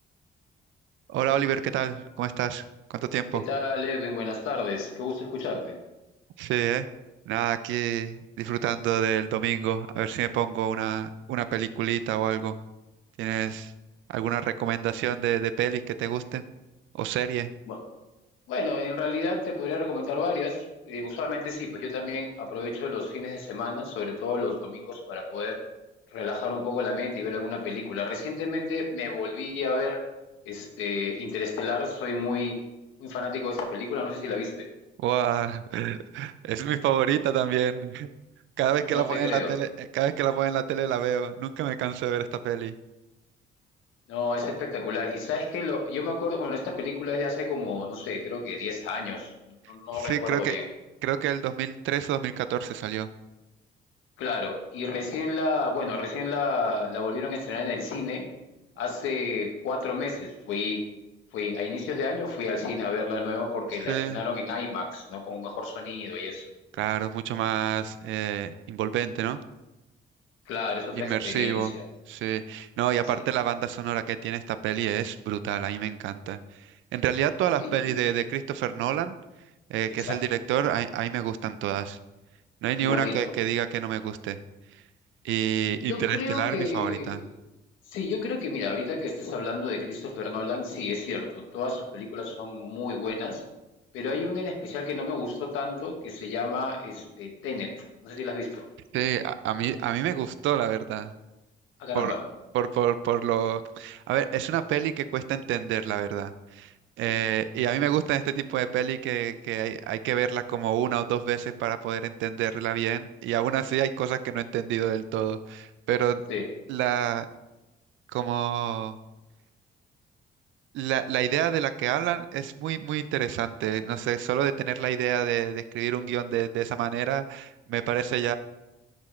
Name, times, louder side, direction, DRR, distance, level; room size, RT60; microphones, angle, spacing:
voice 1, 1.1-2.6 2.9-3.4 6.4-6.9 7.3-12.6 13.2-13.7 14.1-16.4 16.9-17.5 35.0-38.1 38.6-42.7 50.0-50.6 51.0-53.1 63.9-64.2 66.8-69.4 70.9-71.7 72.1-79.2 79.7-82.0 82.6-84.4 85.2-87.2 98.9-101.1 101.9-102.1 102.5-106.7 107.0-116.2 116.7-117.3 118.1-119.0 120.7-128.4, right 10 dB, 80° right, 12 dB, 0.4 m, -28 dB
voice 2, 3.3-5.8 17.7-17.8 18.5-25.6 26.1-30.0 30.4-32.6 33.0-34.6 38.9-39.6 44.1-49.3 49.7-50.6 54.2-58.2 58.8-60.8 61.3-66.5 70.5-71.8 73.1-73.2 77.6-77.9 80.0-80.2 82.8-83.3 85.8-87.2 87.9-93.4 93.9-97.7 98.0-98.6 101.8-102.2 107.1-107.2 116.3-116.5, left 3 dB, 90° left, 2 dB, 1.0 m, -31 dB
10.0 x 3.7 x 3.2 m, 1.0 s
cardioid pair, 90°, 20 cm